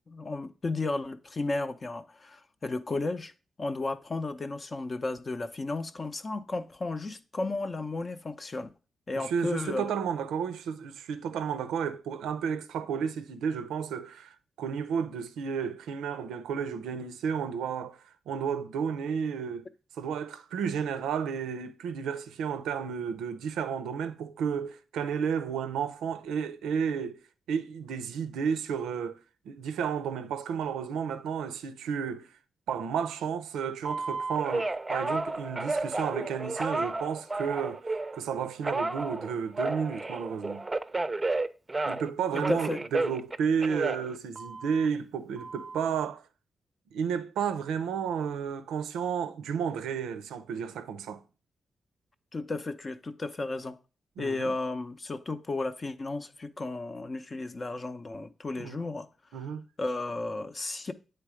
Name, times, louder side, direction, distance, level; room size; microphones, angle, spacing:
voice 1, 0.0-3.3 3.6-8.7 9.1-9.9 42.3-42.8 52.3-53.8 54.2-59.1 59.8-60.9, left 2 dB, 45° left, 0.6 m, -33 dB
voice 2, 9.2-18.0 18.3-19.7 20.0-27.2 27.5-29.2 29.5-32.3 32.7-40.7 41.8-46.3 46.9-51.2 54.2-54.5 58.6-58.8 59.3-59.7, right 7 dB, 90° right, 0.4 m, -32 dB
Telephone, 33.8-38.2 38.6-42.1 42.3-44.9 45.4-45.9, right 2 dB, 30° right, 0.5 m, -32 dB
8.2 x 3.4 x 4.8 m
supercardioid pair, 45°, 0 cm